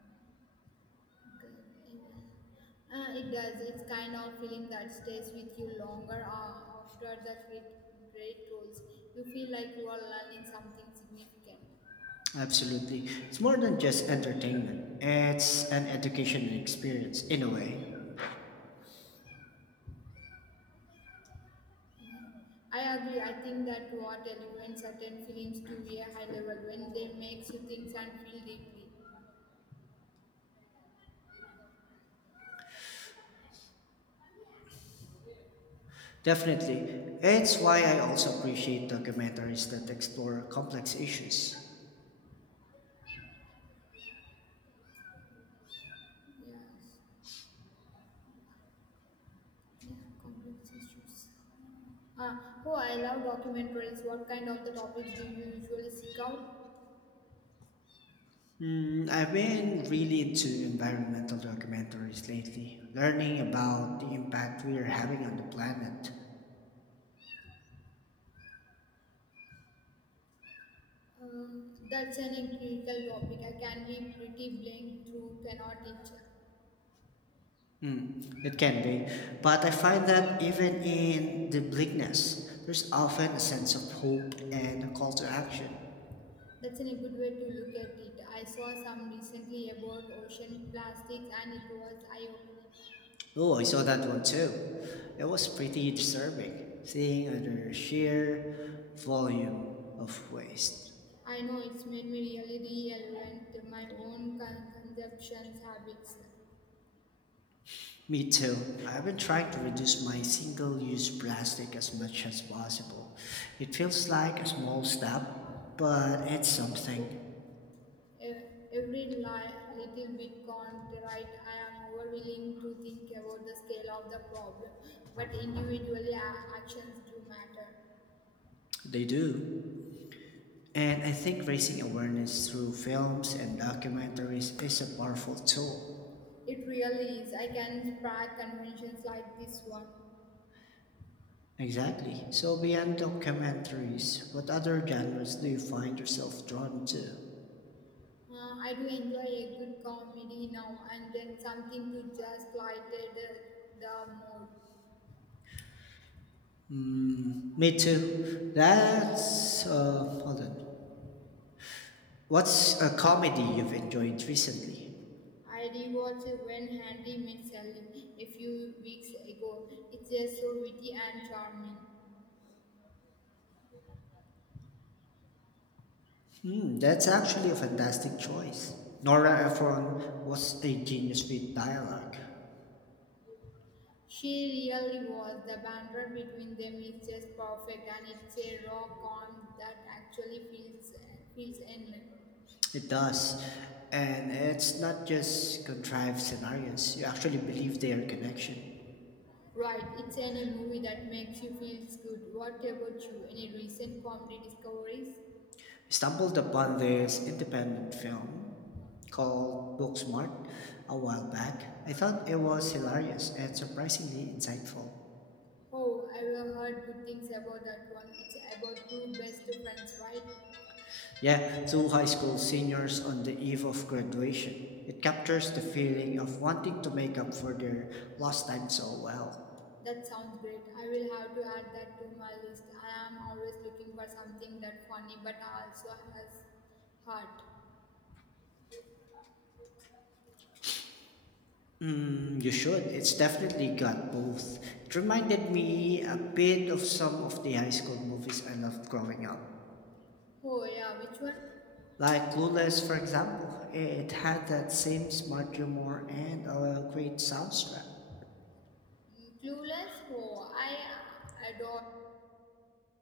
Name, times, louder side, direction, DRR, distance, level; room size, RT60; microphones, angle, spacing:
voice 1, 1.2-1.6 1.9-2.1 2.9-7.6 8.1-8.7 9.2-11.6 11.9-12.2 13.1-13.3 14.4-14.6 15.4-15.7 17.9-18.0 19.3-19.5 20.2-20.4 22.0-22.3 22.7-29.1 31.3-31.5 32.4-32.7 33.2-33.3 34.5-34.6 35.3-35.4 41.5-41.6 43.1-43.3 43.9-44.2 45.0-45.1 45.7-46.0 46.4-46.6 49.8-51.0 51.6-51.9 52.2-52.4 52.6-56.4 67.2-67.4 68.4-68.6 69.5-69.6 70.4-70.6 71.2-76.0 78.4-78.6 80.2-80.3 83.2-83.3 84.1-84.3 85.3-85.5 86.6-92.4 92.8-93.0 101.2-106.0 108.9-109.1 112.0-112.1 115.1-115.6 117.0-117.1 118.2-118.4 118.7-127.7 136.5-139.9 148.3-153.4 153.8-154.5 165.5-169.6 170.1-171.8 183.3-183.4 184.1-190.7 191.0-192.0 194.0-194.1 199.5-205.1 211.9-212.2 215.7-220.2 222.7-222.8 229.8-236.3 237.1-237.3 238.7-238.8 239.1-239.2 239.6-239.7 244.4-244.5 245.0-245.2 250.4-251.4 259.1-261.8, left 1 dB, 30° left, 8 dB, 0.5 m, -41 dB
voice 2, 12.3-17.8 18.1-18.4 18.9-19.0 25.7-25.8 26.3-26.4 32.7-33.1 33.5-33.7 34.7-34.8 35.9-41.6 46.0-46.1 47.2-47.5 58.6-66.1 77.8-78.1 78.6-84.2 84.5-85.8 93.4-94.5 94.8-96.5 96.8-99.7 100.0-100.7 107.7-115.2 115.8-117.1 128.8-129.4 130.7-135.8 141.6-147.1 155.5-156.0 156.7-160.6 161.6-161.9 162.3-164.9 176.4-178.7 179.0-182.3 188.4-188.5 192.7-198.6 205.6-208.5 209.1-214.9 218.1-219.0 219.8-219.9 220.1-224.6 225.0-229.4 240.6-240.9 241.8-249.4 252.0-257.8, left 4 dB, 85° left, 9 dB, 0.5 m, -31 dB
12.0 x 6.3 x 5.8 m, 2.6 s
head